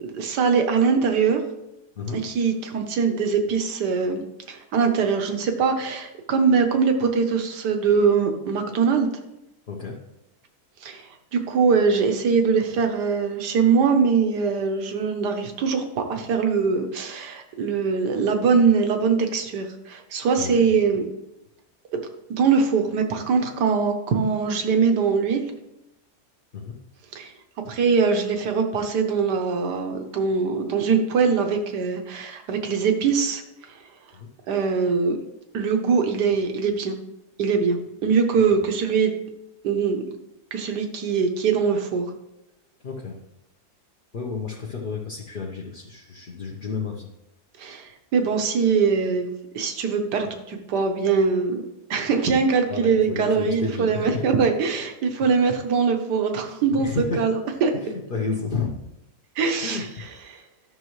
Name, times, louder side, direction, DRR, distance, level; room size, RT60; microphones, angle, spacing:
voice 1, 0.0-1.4 2.1-9.1 10.8-15.8 16.1-21.0 21.9-22.0 22.3-25.4 27.1-27.3 27.7-33.4 34.5-35.2 35.5-37.0 37.4-39.1 39.6-40.0 40.5-42.1 47.6-51.6 51.9-56.9 57.2-57.3 57.6-57.7 59.4-59.9 60.3-60.4, right 5 dB, 85° right, 5 dB, 1.6 m, -22 dB
voice 2, 2.0-2.3 9.7-10.0 20.4-20.7 26.5-26.8 34.1-34.3 38.5-38.6 42.8-43.2 44.1-47.1 52.7-54.2 56.5-57.4 57.7-58.7 59.6-60.0, left 4 dB, 40° left, -1 dB, 0.9 m, -31 dB
12.5 x 6.2 x 3.2 m, 0.88 s
omnidirectional pair, 1.7 m